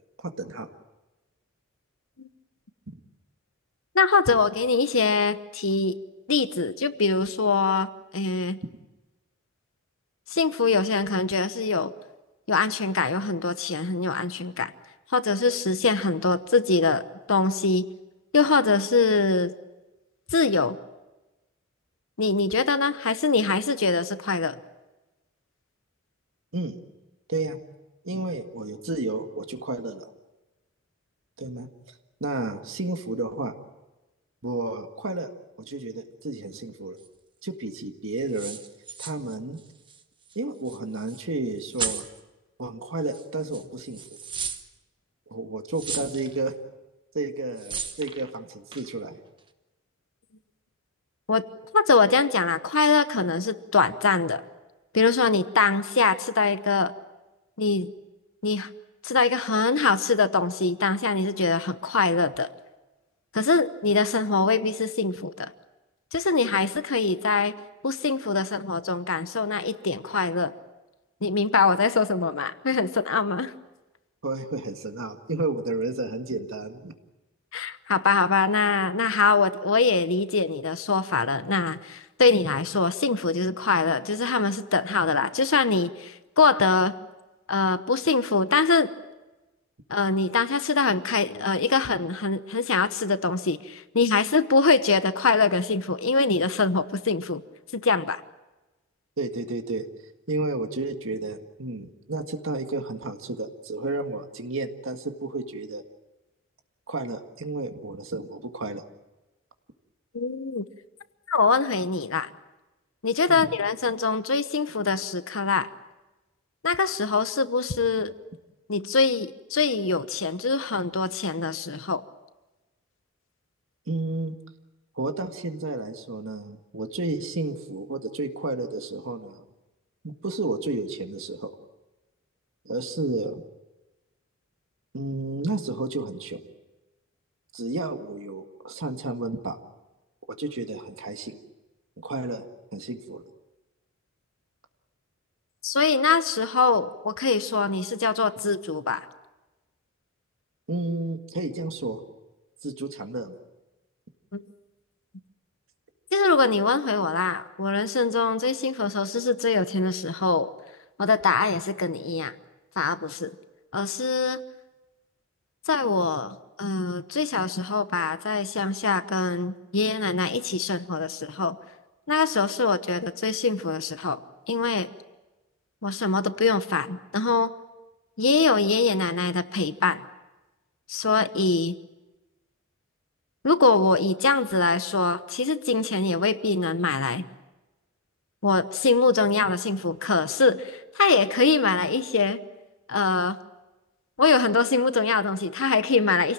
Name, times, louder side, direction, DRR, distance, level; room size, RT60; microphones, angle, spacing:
voice 1, 0.2-0.7 26.5-26.8 27.3-27.6 28.0-30.1 31.4-31.7 32.2-33.5 34.4-35.3 35.6-37.0 37.4-38.6 39.0-39.6 40.4-42.1 42.6-44.1 45.3-46.5 47.1-49.2 74.2-76.9 99.2-99.9 100.3-105.8 106.9-108.8 113.3-113.5 123.9-124.4 125.0-129.4 130.0-131.5 132.7-133.4 134.9-136.4 137.5-139.6 140.3-141.4 142.0-142.5 142.7-143.2 150.7-152.0 152.6-153.4, right 2 dB, 80° right, 6 dB, 1.8 m, -31 dB
voice 2, 3.9-6.0 6.3-7.9 8.1-8.6 10.3-11.9 12.5-14.7 15.1-17.0 17.3-17.9 18.3-19.5 20.3-20.8 22.2-24.5 51.3-51.4 51.7-54.4 54.9-56.9 57.6-57.9 58.4-58.7 59.0-62.5 63.3-65.5 66.1-67.5 67.8-70.5 71.2-73.5 77.5-86.9 87.5-88.9 89.9-97.4 97.7-98.2 110.1-110.6 111.3-112.3 113.0-115.7 116.6-118.1 118.7-122.0 145.6-149.1 154.3-154.4 156.1-160.5 161.0-162.3 162.8-163.3 163.7-164.4 165.7-171.6 172.1-174.2 174.5-174.9 175.8-177.5 178.2-180.0 180.9-181.8 183.4-187.2 188.4-192.4 192.9-193.4 194.2-196.3, left 4 dB, 85° left, 13 dB, 1.1 m, -23 dB
sound 1, 37.0-37.1 38.2-40.0 40.3-40.4 40.6-41.2 41.6-42.2 43.1-43.2 43.5-44.6 45.7-46.4 47.6-48.3 48.7-48.9, right 6 dB, 25° right, 1.2 m, -35 dB
27.0 x 18.0 x 8.9 m, 1.1 s
head